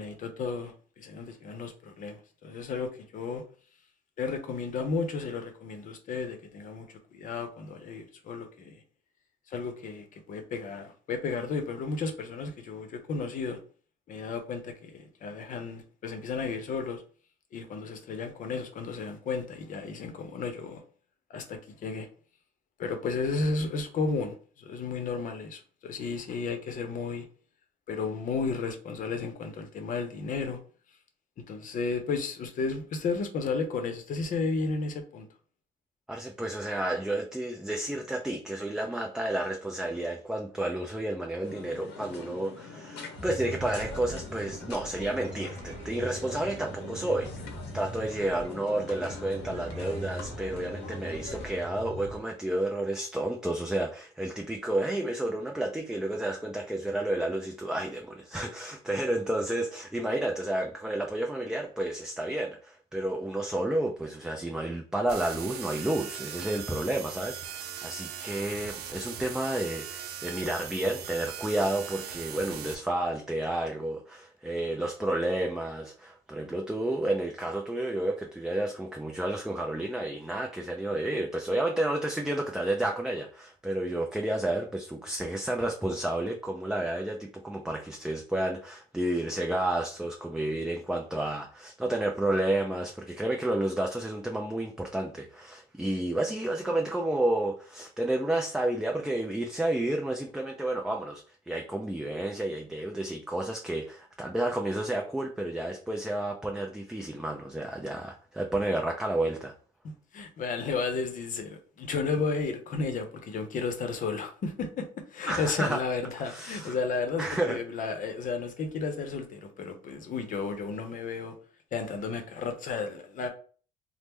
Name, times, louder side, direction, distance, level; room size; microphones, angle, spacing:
voice 1, 0.0-3.4 4.2-8.8 9.5-13.6 14.1-17.0 17.5-20.8 21.3-22.1 22.8-27.3 27.9-30.6 31.5-35.3 109.8-121.4 121.7-123.3, left 4 dB, 50° left, 0.7 m, -33 dB
voice 2, 36.1-109.5 115.3-115.8 116.2-116.8 117.2-117.6, right 1 dB, 5° right, 0.4 m, -31 dB
sound 1, 41.4-51.5, left 4 dB, 85° left, 0.7 m, -45 dB
sound 2, 43.1-52.2, right 1 dB, 35° right, 0.9 m, -41 dB
sound 3, 65.1-72.7, right 9 dB, 75° right, 0.4 m, -40 dB
3.0 x 2.0 x 3.4 m
cardioid pair, 110°, 17 cm